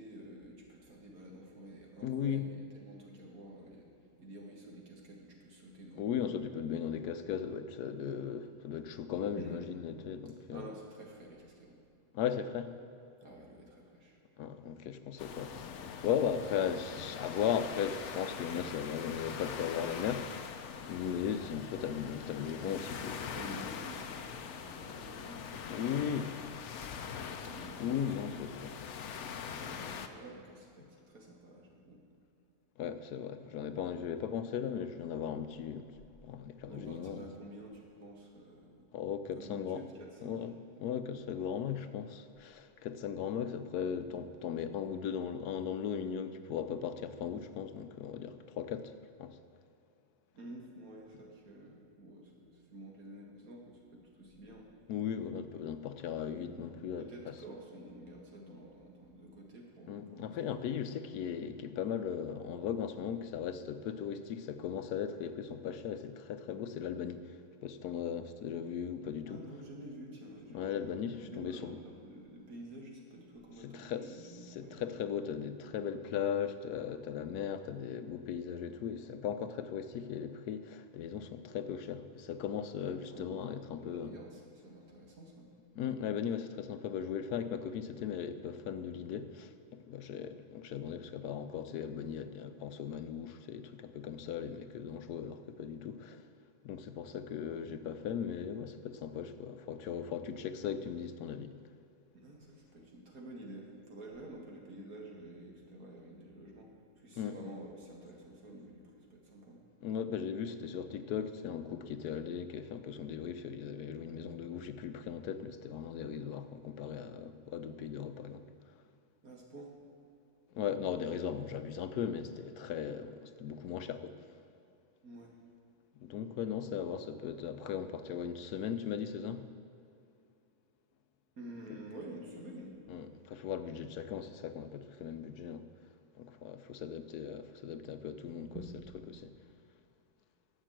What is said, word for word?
Et euh, tu peux te faire des balades en forêt. En forêt, Oui. il y a tellement de trucs à voir. Il y a des ruisseaux, des cascades où tu peux sauter dans. Oui, en soi, tu peux te baigner dans des cascades, ça doit être, ça de- ça doit être chaud quand même, j'imagine, l'été. Donc, euh. Ah non, c'est très frais les cascades. Ah ouais, c'est frais? Ah ouais, l'eau est très fraîche. Ah, ok, je pensais pas. Ouais, bah, après, à voir, après, je pense que le mien, ça va pas te avoir la mer. Vous voyez, si une fois, t'as le t'as le vent aussi. Oui, oui, non, c'est vrai. Ouais, les cascades, c'est très sympa, j'avoue. Ouais, c'est vrai. J'en ai pas, je n'avais pas pensé là, mais je viens d'avoir un petit, un petit bon, un éclair de On génie là. partirait à combien, tu penses, euh, Oh, quatre comme cinq budget? grands. quatre cinq. Ouais, ouais, quatre cinq grands max, je pense. Quatre cinq grands max, après, t'en, t'en mets un ou deux dans, le- un dans le lot minimum qui pourra pas partir fin août, je pense. Donc, euh, on va dire trois quatre, je pense. Hum, ouais, c'est vrai que ouais, ça, ça fait moins que les années précédentes, mais ça peut être tout aussi bien. Oui, voilà, t'as pas besoin de partir à huit non plus. à- Peut-être à ce- alors on garde ça dans, dans- de côté pour, Hum. pour Après, il y a un l'instant. pays, je sais, qui est, qui est pas mal euh, en vogue en ce moment, que ça reste peu touristique, ça commence à l'être, et les prix sont pas chers et c'est très très beau, c'est l'Albanie. Je sais pas si t'en as, si t'as déjà vu ou pas du tout. Ah non, jamais vu, tiens, j'ai Ouais, jamais l'Albanie, je vu. suis Mais tombé ouais, sur. en termes de, de paysage, je sais pas du tout à quoi C'est m'attendre, très, mais c'est très très beau, t'as des très belles plages, t'as, t'as la mer, t'as des beaux paysages et tout, et c'est pas encore très touristique, et les prix des maisons sont très peu chers. Ça commence euh, justement à être un peu. on regarde, ça, ça a l'air intéressant ça. Hum, l'Albanie, ouais, c'est très sympa. Bah, je voulais le faire avec ma copine, c'était, mais elle est pas fan de l'idée. Donc, bah, j'ai, donc j'ai abandonné parce qu'apparemment encore, tu sais, Albanie, elle elle pense aux manouches, c'est des trucs un peu comme ça, les mecs dangereux, alors que pas du tout. Donc c'est pour ça que j'ai pas fait, mais ouais, ça peut être sympa, je sais pas. Faudra que tu, faudra que tu checkes ça et que tu me dises ton avis. Non, ça, ça peut être une très bonne idée. Faudrait que je regarde un peu les paysages, et, etc. et regarder les logements. Puis si c'est Hum. vraiment aussi intéressant que ça, au niveau du prix, ça peut être sympa. Ouais, bah, j'ai vu, c'était sur TikTok, c'est un couple qui était allé, qui avait fait un peu son débrief, ils avaient loué une maison de ouf, j'ai plus le prix en tête, mais c'était vraiment dérisoire, quoi, comparé à, à d'autres pays d'Europe par exemple. À ce point? Ouais, non, dérisoire, bon, j'abuse un peu, mais c'était très, bon, c'était beaucoup moins cher, quoi. Ouais. Donc, ouais, non, c'est à voir, ça peut être. Après, on partira ouais, une semaine, tu m'as dit, c'est ça? Hum, ouais, une semaine. Hum, Après, faut voir le budget de chacun aussi, c'est vrai qu'on n'a pas tous le même budget, hein. Donc, faudra- faut s'adapter, euh, faut s'adapter un peu à tout le monde, quoi, c'est ça le truc aussi.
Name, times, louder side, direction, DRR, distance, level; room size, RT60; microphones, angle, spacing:
voice 1, 0.0-3.9 4.2-6.4 9.4-9.7 10.5-11.8 13.2-14.2 22.6-26.1 27.5-28.4 29.0-29.1 29.4-32.0 36.7-38.9 39.4-40.4 50.3-54.7 56.3-56.7 57.0-60.6 69.2-75.0 83.1-85.5 102.1-106.7 107.0-109.6 119.2-119.7 125.0-125.3 131.4-132.8 138.5-138.8, right 1 dB, 65° right, -1 dB, 2.2 m, -50 dB
voice 2, 2.0-2.4 5.9-10.7 12.1-12.7 14.4-15.7 16.0-20.3 20.9-23.2 25.7-26.3 27.4-27.5 27.8-28.8 32.8-35.9 36.2-37.2 38.9-39.8 40.2-40.6 40.8-48.9 49.2-49.4 54.9-57.3 59.9-67.2 67.6-69.4 70.5-71.8 73.6-74.1 74.5-84.1 85.7-89.5 89.9-96.2 96.6-101.5 107.1-107.3 109.8-118.4 120.5-124.2 126.0-129.5 132.9-135.7 136.2-138.6 139.1-139.3, left 8 dB, 85° left, 10 dB, 1.2 m, -37 dB
sound 1, 15.2-30.1, left 7 dB, 60° left, 0.9 m, -43 dB
11.5 x 7.5 x 7.6 m, 2.7 s
omnidirectional pair, 1.6 m